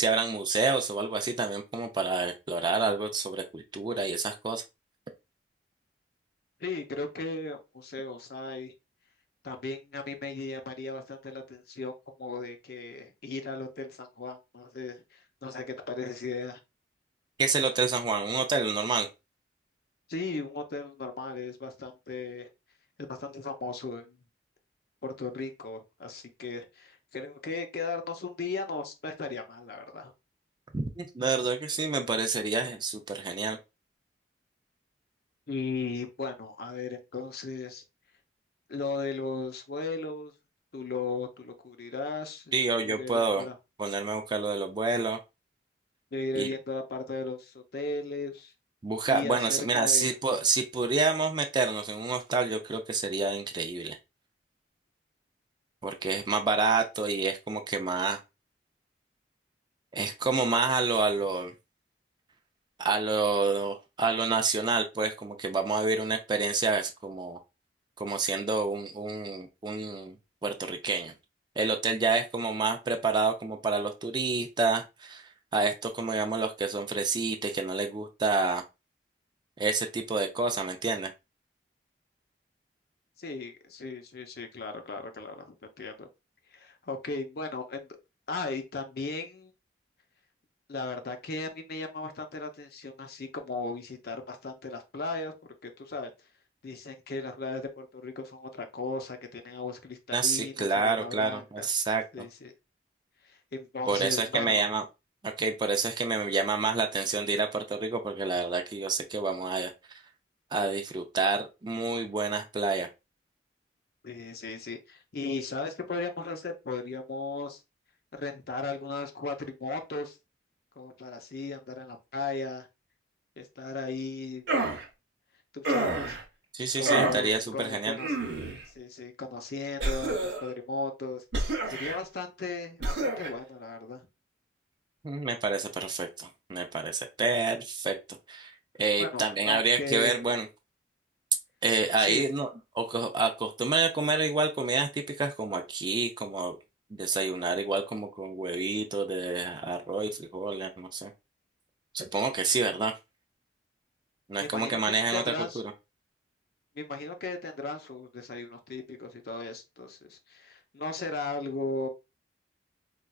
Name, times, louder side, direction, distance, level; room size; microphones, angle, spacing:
voice 1, 0.0-4.6 17.4-19.1 30.7-33.6 42.5-43.5 43.8-45.2 46.4-46.5 48.8-54.0 55.8-58.2 59.9-61.5 62.8-67.4 68.0-70.2 70.4-71.1 71.6-75.2 75.5-78.6 79.6-81.1 100.1-102.3 103.9-104.8 105.2-109.7 110.5-112.9 126.5-128.0 135.0-138.0 138.3-138.5 138.8-140.5 141.6-142.5 142.7-146.6 146.9-151.1 151.9-152.9 154.3-155.6, right 4 dB, 25° right, 0.4 m, -28 dB
voice 2, 6.6-8.7 9.4-11.9 12.2-16.6 20.1-22.5 23.0-24.2 25.0-30.1 35.5-37.8 38.7-40.3 40.7-43.5 46.1-48.5 49.1-50.1 83.2-86.1 86.5-87.8 88.3-89.5 90.7-95.3 95.6-96.1 96.6-101.7 102.1-102.5 103.3-104.6 114.0-117.6 118.1-120.2 120.8-122.7 123.4-124.4 125.5-126.2 126.8-128.2 128.7-131.2 131.7-134.1 139.0-140.1 142.0-142.3 154.4-155.6 156.8-161.9, left 3 dB, 55° left, 0.6 m, -36 dB
sound 1, 124.5-124.8 125.6-126.2 126.9-127.3 128.0-128.6 129.8-130.5 131.3-132.0 132.8-133.3, right 2 dB, 70° right, 0.8 m, -28 dB
4.2 x 2.4 x 2.2 m
head